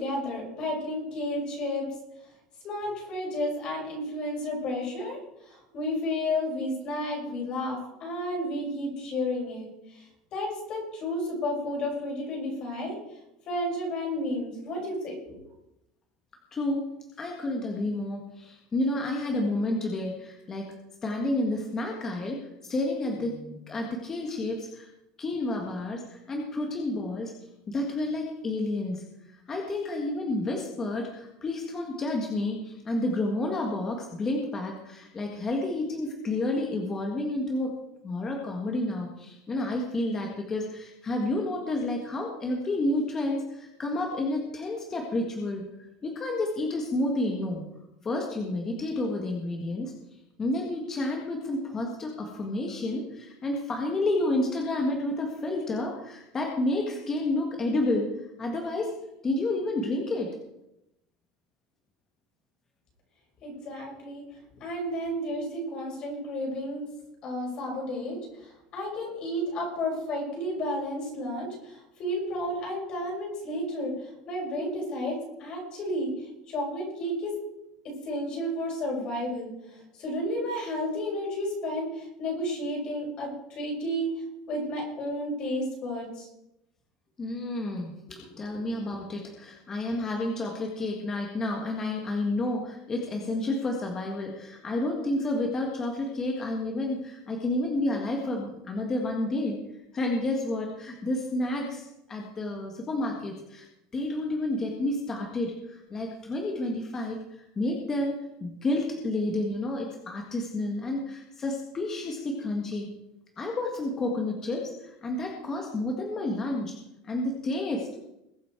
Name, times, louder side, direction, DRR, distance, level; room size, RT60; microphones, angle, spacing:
voice 1, 0.0-1.9 2.6-13.0 13.5-15.4 63.4-64.2 64.6-66.9 67.2-77.3 77.8-84.1 84.5-86.3, left 1 dB, 35° left, -1 dB, 5.5 m, -32 dB
voice 2, 16.5-16.9 17.2-20.8 21.0-24.9 25.2-27.3 27.7-29.0 29.5-45.7 46.0-47.6 48.0-49.9 50.4-58.9 59.2-60.4 87.2-99.6 99.9-103.7 103.9-107.2 107.6-112.9 113.4-116.8 117.0-117.9, left 2 dB, 15° left, 1 dB, 1.7 m, -30 dB
22.0 x 8.3 x 4.6 m, 0.85 s
cardioid pair, 175°, 3 cm